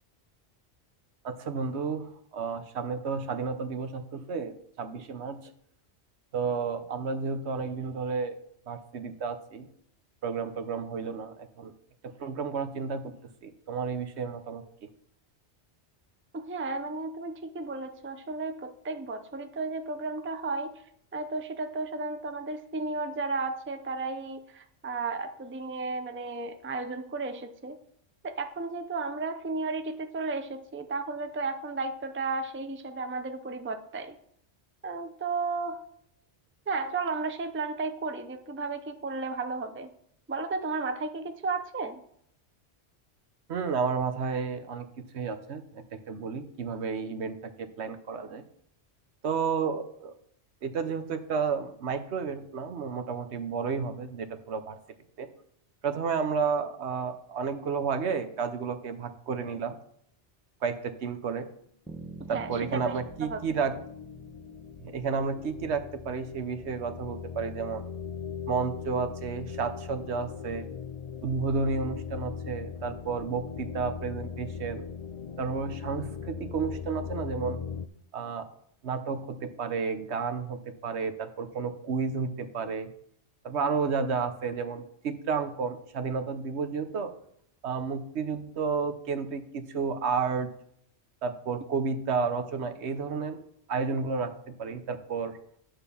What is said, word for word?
আচ্ছা বন্ধু, আহ সামনে তো স্বাধীনতা দিবস আসতেছে, ছাব্বিশে মার্চ। তো আমরা যেহেতু অনেকদিন ধরে ভার্সিটিতে আছি, প্রোগ্রাম প্রোগ্রাম হইলো না, এখন একটা প্রোগ্রাম করার চিন্তা করতেছি। তোমার এই বিষয়ে মতামত কি? হ্যাঁ, মানে তুমি ঠিকই বলেছো। আসলে প্রত্যেক বছরই তো যে প্রোগ্রামটা হয়, আহ, তো সেটা তো সাধারণত আমাদের সিনিয়র যারা আছে তারাই আহ এতদিনে মানে আয়োজন করে এসেছে। তো এখন যেহেতু আমরা সিনিয়রিটিতে চলে এসেছি, তাহলে তো এখন দায়িত্বটা সেই হিসাবে আমাদের উপরই বর্তায়। আহ, তো হ্যাঁ, চলো আমরা সেই প্ল্যানটাই করি যে কিভাবে কি করলে ভালো হবে। বলো তো, তোমার মাথায় কি কিছু আছে? হুম, আমার মাথায় অনেক কিছুই আছে। একটা একটা বলি কিভাবে এই ইভেন্টটাকে প্ল্যান করা যায়। তো এটা যেহেতু একটা মাইক্রো ইভেন্ট না, মো- মোটামুটি বড়ই হবে, যেটা পুরো ভার্সিটিতে। প্রথমে আমরা আহ অনেকগুলো ভাগে কাজগুলোকে ভাগ করে নিলাম, কয়েকটা টিম করে। হ্যাঁ, তারপর সেটা এখানে বেশ আমরা কি ভালো কি হবে। রাখ এখানে আমরা কি কি রাখতে পারি সেই বিষয়ে কথা বলতে পারি। যেমন মঞ্চ আছে, সাজসজ্জা আছে, উদ্বোধনী অনুষ্ঠান আছে, তারপর বক্তৃতা, প্রেজেন্টেশন, তারপর সাংস্কৃতিক অনুষ্ঠান আছে না, যেমন আহ নাটক হতে পারে, গান হতে পারে, তারপর কোনো কুইজ হইতে পারে। তারপর আরো যা যা আছে, যেমন চিত্রাঙ্কন, স্বাধীনতা দিবস যেহেতু, আহ মুক্তিযুদ্ধ কেন্দ্রিক কিছু আর্ট, তারপর কবিতা রচনা, এই ধরনের আয়োজনগুলো রাখতে পারি। তারপর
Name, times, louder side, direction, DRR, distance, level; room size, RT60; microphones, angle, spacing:
voice 1, 1.2-5.4 6.3-8.3 8.7-9.7 10.2-11.7 12.2-13.1 13.4-14.6 43.5-44.9 45.1-48.4 49.2-50.1 50.6-54.8 55.2-55.3 55.8-59.8 60.6-61.5 62.3-63.7 64.8-67.9 68.5-70.7 71.2-74.8 75.4-77.6 78.1-78.5 78.8-82.9 83.4-87.1 87.6-90.5 91.2-93.4 93.7-95.3, right 5 dB, 75° right, 9 dB, 1.1 m, -31 dB
voice 2, 16.3-20.7 21.1-27.8 28.2-34.2 34.8-35.8 36.7-39.9 40.3-42.0 62.3-63.0 63.3-63.4, right 3 dB, 15° right, 8 dB, 0.5 m, -33 dB
sound 1, 61.9-77.9, left 7 dB, 55° left, 0.4 m, -40 dB
sound 2, 61.9-66.2, right 3 dB, 5° left, 1.0 m, -48 dB
10.0 x 3.9 x 6.9 m, 0.68 s
omnidirectional pair, 1.1 m